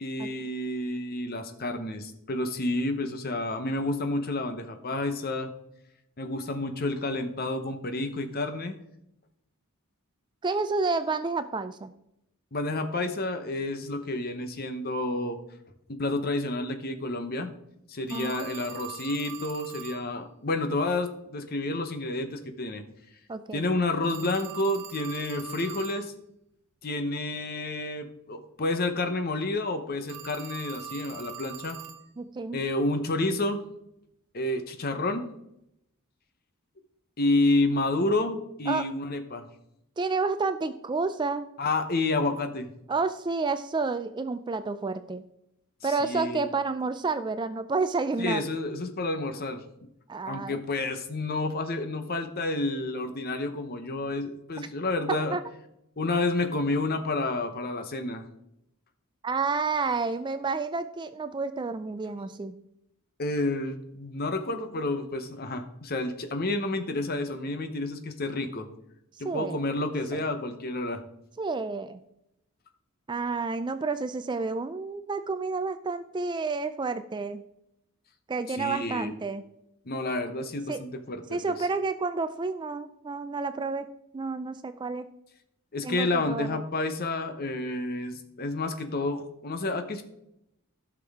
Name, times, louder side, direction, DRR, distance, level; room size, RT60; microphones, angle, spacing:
voice 1, 0.0-5.5 6.2-8.8 12.5-15.4 15.9-17.5 17.9-22.8 23.5-26.1 26.8-31.8 32.5-33.6 34.3-35.3 37.2-39.5 41.6-42.7 45.8-46.5 48.2-49.6 50.3-55.4 56.0-58.2 63.2-68.7 69.2-71.0 78.5-79.1 79.9-81.7 85.7-90.0, left 2 dB, 45° left, 8 dB, 0.9 m, -30 dB
voice 2, 10.4-11.9 18.1-18.5 23.3-23.6 32.2-32.6 38.7-38.9 40.0-41.5 42.9-45.2 45.8-48.4 50.1-50.6 55.3-55.4 59.2-62.5 69.2-69.6 70.1-70.2 71.4-72.0 73.1-77.4 78.3-79.4 80.7-80.8 81.3-83.9 84.1-85.1 85.8-86.6, right 4 dB, 20° right, 11 dB, 0.3 m, -30 dB
Telephone, 18.1-20.1 24.0-26.1 30.1-32.1, right 11 dB, 85° right, 0.7 m, -42 dB
14.5 x 6.1 x 3.6 m, 0.82 s
head